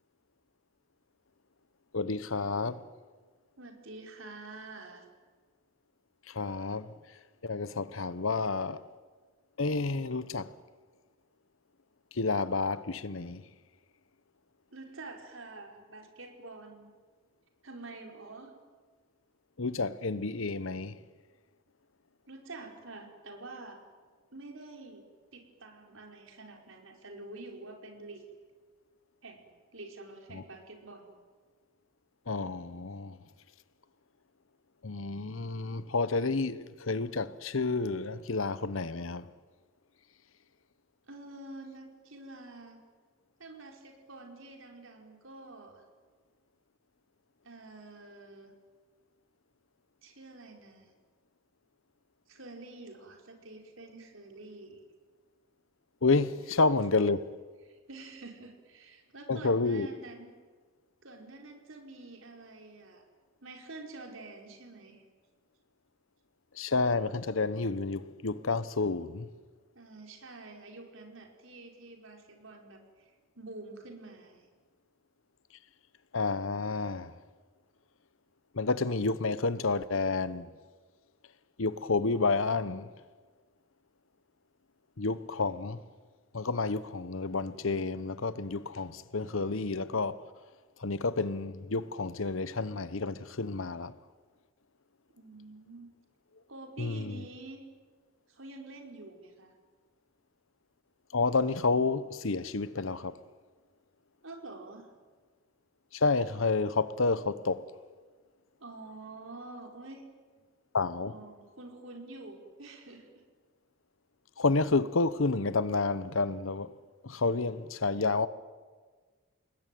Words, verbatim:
สวัสดีครับสวัสดีค่ะครับอยากจะสอบถามว่าเอ๊ะรู้จักกีฬาบาสอยู่ใช่ไหมรู้จักค่ะบาสเกตบอลทำไมหรอรู้จัก เอ็น บี เอ ไหมรู้จักค่ะแต่ว่าไม่ได้ติดตามอะไรขนาดนั้นนะแต่รู้อยู่ว่าเป็นลีกแข่งลีกสำหรับแข่งบาสเกตบอลอ๋ออืมพอจะได้เคยรู้จักชื่อนักกีฬาคนไหนไหมครับเออนักกีฬาถ้าบาสเกตบอลที่ดังๆก็เออชื่ออะไรนะเคอร์รี่เหรอสตีเฟนเคอร์รี่ อุ้ยชอบเหมือนกันเลย แล้วก่อนหน้าแอนเคอรี่นั้นก่อนหน้านั้นจะมีอะไรอ่ะไมเคิลจอร์แดนใช่ไหมใช่ไมเคิลจอร์แดนนี่อยู่ยุคยุคเก้าสิบอ่าใช่ค่ะยุคนั้นน่ะที่ที่บาสเกตบอลแบบบูมขึ้นมาอ่ามันก็จะมียุคไมเคิลจอร์แดนยุคโคบีไบรอันยุคของมันก็มายุคของเลบรอนเจมส์แล้วก็เป็นยุคของสเตฟนเคอร์รีแล้วก็ตอนนี้ก็เป็นยุคของเจเนอเรชันใหม่ที่กำลังจะขึ้นมาแล้วอืมโคอืบี้มนี้เขายังเล่นอยู่ไหมคะอ๋อตอนนี้เขาเสียชีวิตไปแล้วครับอ้าวเหรอใช่เฮลิคอปเตอร์เขาตกอ๋อเอ้ยเปล่าอ๋อคุณคุณอยู่ คนนี้คือก็คือหนึ่งในตำนานเหมือนกันแล้วเขาเรียกฉายาว่า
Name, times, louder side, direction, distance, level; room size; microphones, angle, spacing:
voice 1, 1.9-2.8 6.3-6.9 7.4-8.8 9.6-10.5 12.2-13.4 19.6-21.0 30.3-30.4 32.3-33.2 34.8-39.3 56.0-57.3 59.3-59.9 66.6-69.3 76.1-77.1 78.5-80.5 81.6-82.9 85.0-85.8 86.3-90.2 90.8-93.9 96.8-97.2 101.1-103.1 105.9-107.6 110.7-111.1 114.4-116.7 117.0-118.3, left 3 dB, 70° left, 1.0 m, -30 dB
voice 2, 3.6-5.0 14.7-16.9 17.6-18.5 22.3-23.8 24.3-25.0 25.3-28.2 29.2-29.5 29.7-31.2 41.0-42.8 43.4-45.8 47.4-48.5 50.0-50.9 52.3-54.8 57.6-60.4 61.0-63.0 63.4-65.0 69.7-74.5 95.2-95.9 96.5-97.6 98.3-99.5 104.2-104.9 108.6-110.0 111.1-113.1, right 2 dB, 65° right, 5.0 m, -47 dB
29.0 x 20.5 x 9.3 m
head